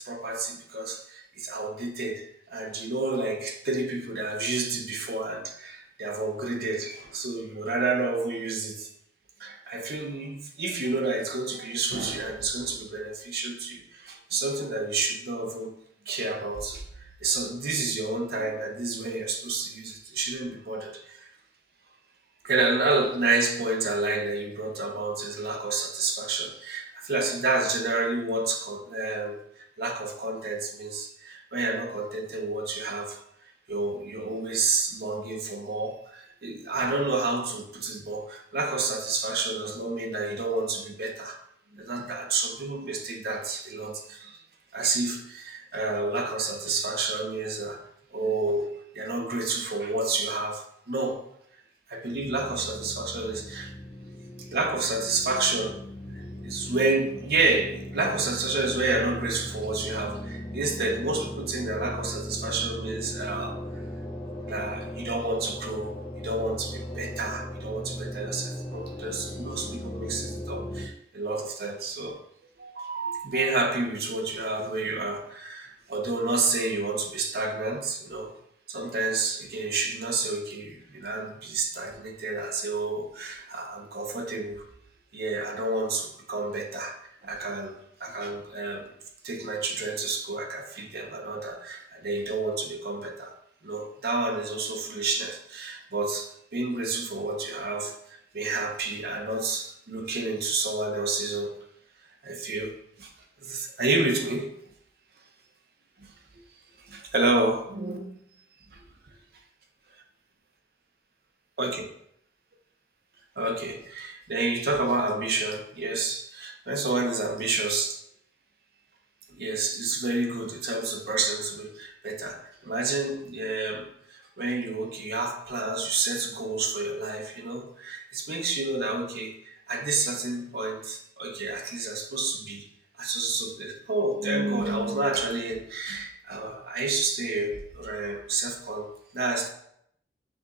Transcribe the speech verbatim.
property because it's outdated, and you know like three people that have used it before and they have upgraded, so you rather not even use it. I feel if, if you know that it's going to be useful to you and it's going to be beneficial to you, it's something that you should not even care about. So this is your own time and this is when you're supposed to use it. You shouldn't be bothered. And another nice point I like that you brought about is lack of satisfaction. I feel like that's generally what con- um, lack of content means. When you're not contented with what you have, you're, you're always longing for more. It- I don't know how to put it, but lack of satisfaction does not mean that you don't want to be better. It's not that. Some people mistake that a lot as if uh, lack of satisfaction means uh, oh you're not grateful for what you have. No, I believe lack of satisfaction is lack of satisfaction is when yeah lack of satisfaction is when you're not grateful for what you have. Instead, most people think that lack of satisfaction means uh, that you don't want to grow, you don't want to be better, you don't want to better yourself. No, there's most people mix it up a lot of times. So being happy with what you have where you are, although not saying you want to be stagnant, you know, sometimes again you should not say okay, you know, be stagnated and say, oh, I'm comfortable. Yeah, I don't want to become better. I can I can um, take my children to school, I can feed them and all that, and then you don't want to become better. No, that one is also foolishness. But being grateful for what you have, being happy and not looking into someone else's own, I feel. Are you with me? Hello. Okay. Okay. Then you talk about ambition. Yes. When someone is ambitious, yes, it's very good. It helps the person to be better. Imagine um, when you okay, you have plans, you set goals for your life. You know, it makes you know that okay, at this certain point, okay, at least I'm supposed to be at so so so place. Oh, thank God, I was not actually. Uh, I used to stay uh, self con. That's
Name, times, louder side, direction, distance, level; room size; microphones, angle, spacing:
voice 1, 0.0-8.9 9.4-15.7 16.1-21.3 22.4-33.2 33.7-41.4 41.7-44.4 44.7-47.8 48.1-51.2 51.9-53.7 54.4-63.6 64.4-72.2 72.6-78.3 78.7-84.6 85.1-88.9 89.2-93.3 93.6-101.6 102.2-102.7 103.0-103.1 103.4-104.5 106.0-106.1 106.9-108.2 108.7-108.8 111.6-111.8 113.4-118.0 119.4-132.7 133.0-139.5, right 3 dB, 60° right, 0.6 m, -30 dB
sound 1, 52.1-70.9, left 1 dB, 25° left, 0.4 m, -38 dB
6.1 x 2.9 x 2.5 m
head